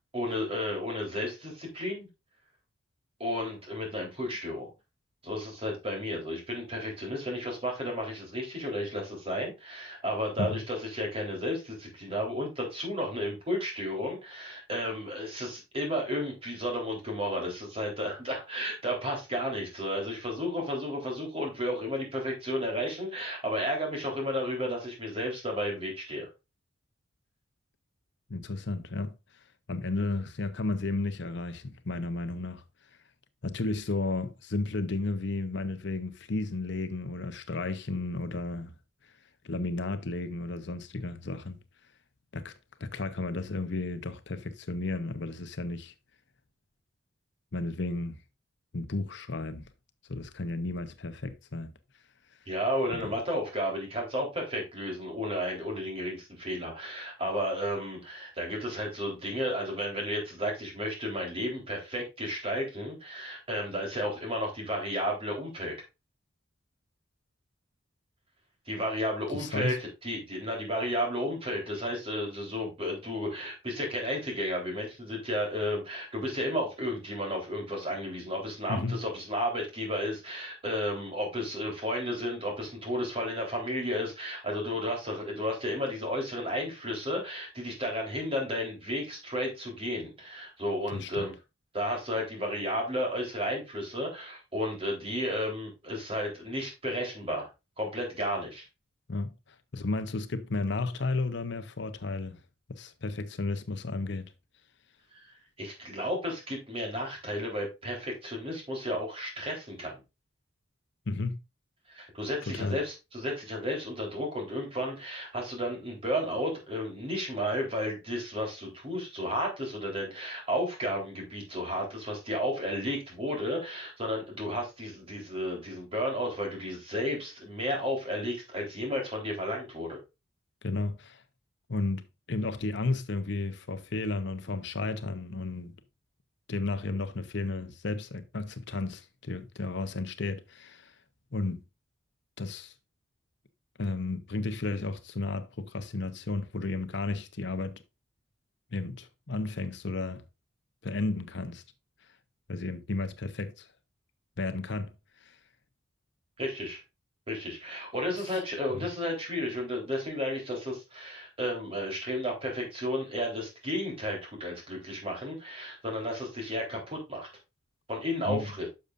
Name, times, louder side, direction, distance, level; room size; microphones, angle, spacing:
voice 1, 0.1-2.1 3.2-4.7 5.2-26.3 52.5-65.8 68.7-91.3 91.7-97.5 97.8-98.7 105.2-110.0 111.9-130.0 156.4-156.8 157.3-167.3 167.9-168.7, equal, 30° right, 3.6 m, -33 dB
voice 2, 28.3-29.1 29.7-32.6 33.4-38.7 39.4-41.6 42.3-42.5 42.8-45.9 47.5-48.2 48.7-49.6 50.1-51.7 53.0-53.1 69.3-69.8 78.7-79.0 90.9-91.3 99.1-102.4 102.7-104.3 111.1-111.4 112.5-112.8 130.6-131.2 131.7-135.8 136.5-140.9 141.3-141.6 142.4-142.7 143.8-147.8 148.7-150.2 150.8-151.6 152.5-153.7 154.4-154.9 155.2-155.4 158.7-158.9 168.3-168.5, left 3 dB, 60° left, 0.7 m, -33 dB
10.5 x 6.6 x 2.5 m
head